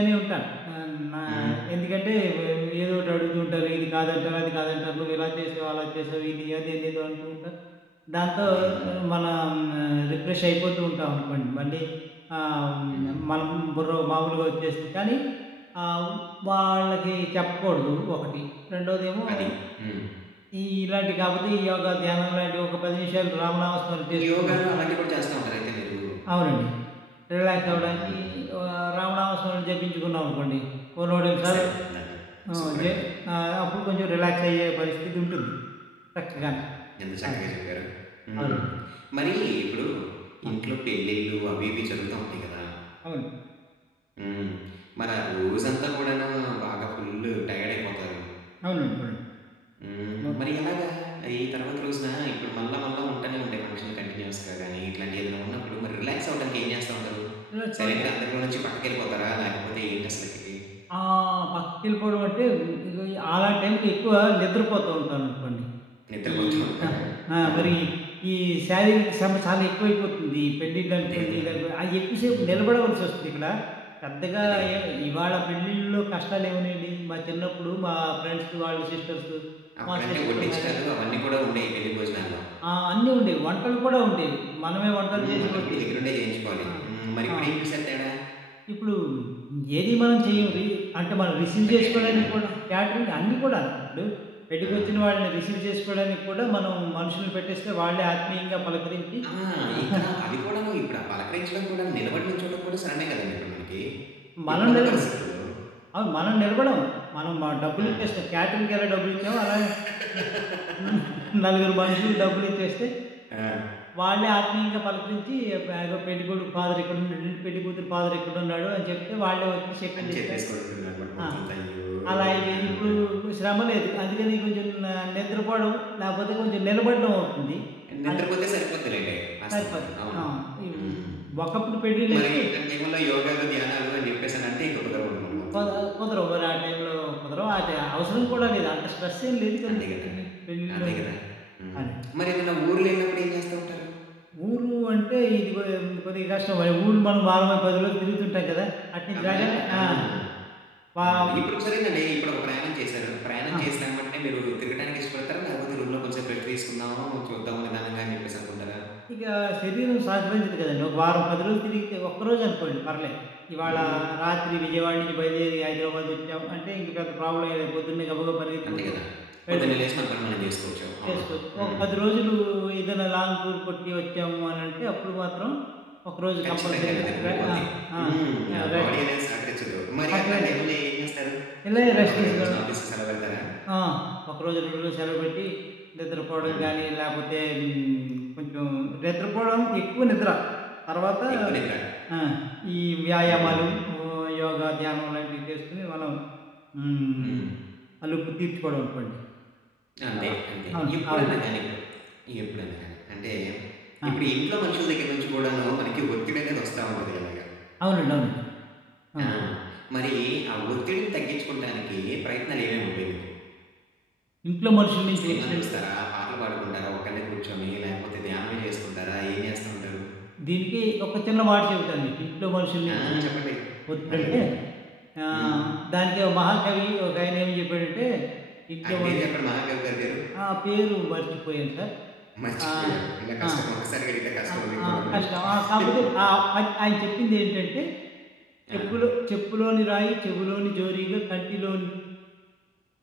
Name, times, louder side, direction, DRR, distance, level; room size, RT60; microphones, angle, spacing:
voice 1, 0.0-7.5 8.1-11.9 12.3-15.2 15.7-19.5 20.5-24.6 26.3-26.7 27.3-30.7 31.0-31.7 32.5-35.5 36.1-36.6 37.2-37.4 38.4-38.7 40.4-40.5 43.0-43.2 48.6-49.2 50.2-50.3 57.5-58.1 60.9-65.6 66.2-67.0 67.3-67.9 68.2-73.6 74.0-79.4 79.9-80.8 82.6-85.8 86.6-86.8 87.3-87.5 88.7-94.1 94.5-99.2 99.7-100.0 104.4-105.0 105.9-109.7 110.1-110.2 110.8-111.0 111.3-112.9 113.9-120.4 121.2-121.4 122.0-127.6 128.0-128.3 129.5-129.8 130.1-132.5 135.5-141.0 141.7-142.0 144.3-150.0 150.9-151.4 153.5-153.7 159.1-163.1 163.5-169.0 169.5-169.7 171.1-175.6 176.0-177.6 177.9-178.2 178.5-178.9 180.1-180.6 181.6-182.6 183.7-184.0 184.3-185.6 185.9-190.4 190.9-191.5 192.1-192.4 192.6-196.2 196.7-197.4 198.0-199.2 200.2-200.3 200.7-201.3 204.0-204.2 207.8-208.4 209.1-209.3 214.4-215.8 220.4-223.3 223.9-224.5 225.2-228.2 228.7-229.2 230.3-231.9 232.6-233.0 233.4-233.6 234.5-237.9 238.7-241.9, right 1 dB, 15° right, -1 dB, 1.4 m, -26 dB
voice 2, 1.3-1.6 8.4-8.8 12.9-13.3 19.3-19.5 19.8-20.1 24.1-26.2 27.6-28.3 31.4-31.6 31.9-32.2 32.5-33.0 36.3-36.6 37.0-37.9 38.3-40.1 40.4-42.8 44.2-48.3 49.8-60.6 66.1-67.1 67.4-67.7 71.0-71.4 72.3-72.6 74.4-74.7 79.8-82.4 85.1-88.2 90.3-90.4 91.8-92.3 94.6-94.9 99.2-104.0 104.5-105.6 107.8-108.0 109.2-110.9 111.2-111.3 111.8-112.3 113.3-113.6 120.0-123.0 127.9-130.2 130.7-131.3 132.1-135.7 138.1-138.5 139.7-140.1 140.7-141.2 141.6-141.8 142.1-144.0 149.1-150.3 151.0-158.9 163.6-164.1 168.6-169.1 169.5-171.3 171.5-171.9 176.4-177.6 178.0-181.4 181.9-183.5 186.4-186.7 191.3-191.8 193.3-193.6 197.2-197.5 200.0-201.8 202.3-203.6 204.0-207.4 209.2-213.3 215.2-220.1 222.9-223.6 224.0-224.4 225.3-225.6 228.8-230.2 232.4-236.0 238.7-238.9, right 2 dB, 70° right, -2 dB, 2.1 m, -30 dB
sound 1, 35.1-35.5 38.3-38.7, left 1 dB, 40° left, 2.2 m, -36 dB
Squeak, 133.2-139.2, right 1 dB, 30° right, 3.3 m, -41 dB
9.7 x 6.7 x 5.3 m, 1.5 s
cardioid pair, 60°, 16 cm